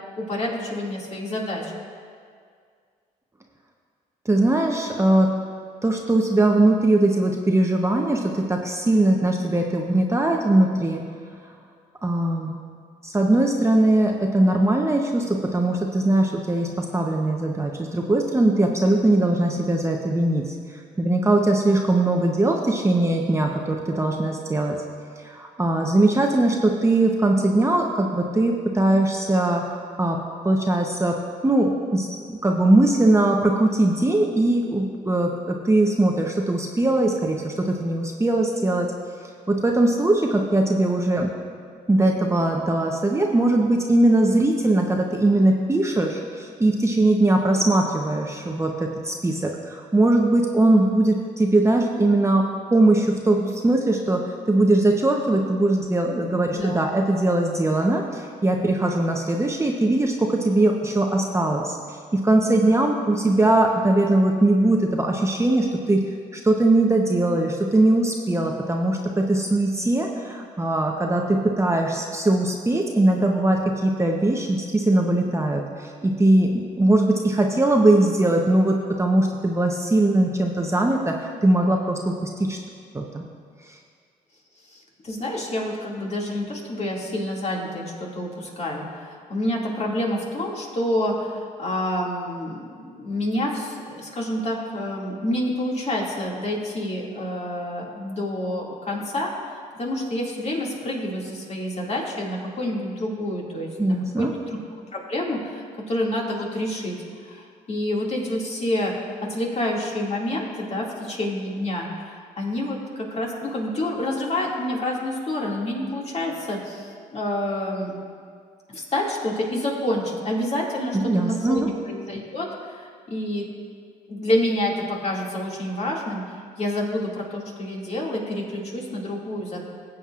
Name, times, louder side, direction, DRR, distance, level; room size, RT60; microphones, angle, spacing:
voice 1, 0.2-1.7 56.5-56.8 62.5-62.8 84.6-104.6 104.9-107.0 107.2-108.9 109.2-118.0 118.7-123.5 124.1-126.2 126.6-129.7, left 1 dB, 40° left, -2 dB, 2.3 m, -28 dB
voice 2, 4.2-5.3 5.8-11.0 12.0-12.5 13.0-20.4 21.0-24.8 25.2-30.2 30.4-31.1 31.4-38.9 39.5-41.3 41.9-52.4 52.7-66.0 66.3-76.5 76.8-82.6 82.9-83.2 103.8-104.3 120.9-121.7, right 2 dB, 15° right, 1 dB, 0.9 m, -20 dB
16.5 x 7.9 x 2.5 m, 2.1 s
supercardioid pair, 65°, 16 cm